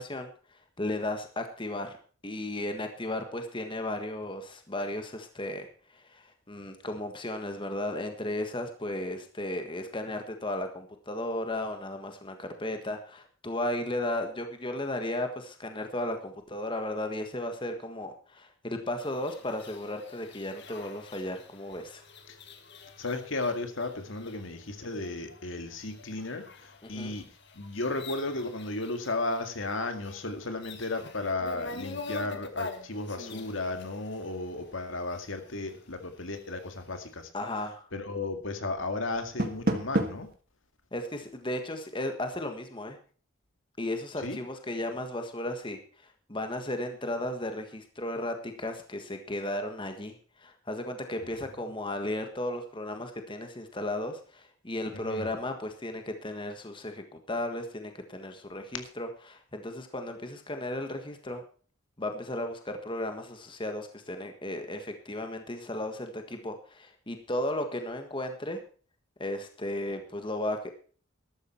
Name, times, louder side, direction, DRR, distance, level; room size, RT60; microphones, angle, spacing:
voice 1, 0.0-2.0 2.2-5.7 5.9-22.0 26.8-27.1 37.3-37.8 40.9-43.0 43.8-45.8 46.3-61.4 62.0-68.6 69.2-70.7, left 1 dB, 25° left, 6 dB, 1.5 m, -35 dB
sound 1, 19.0-36.8, left 3 dB, 60° left, 1.9 m, -46 dB
voice 2, 23.0-27.2 27.5-37.3 37.9-40.3 44.2-44.4 51.2-51.3 54.9-55.3, left 2 dB, 75° left, 7 dB, 2.2 m, -34 dB
Door, 39.1-40.3, right 1 dB, 50° right, 2.0 m, -29 dB
13.0 x 13.0 x 4.5 m, 0.42 s
head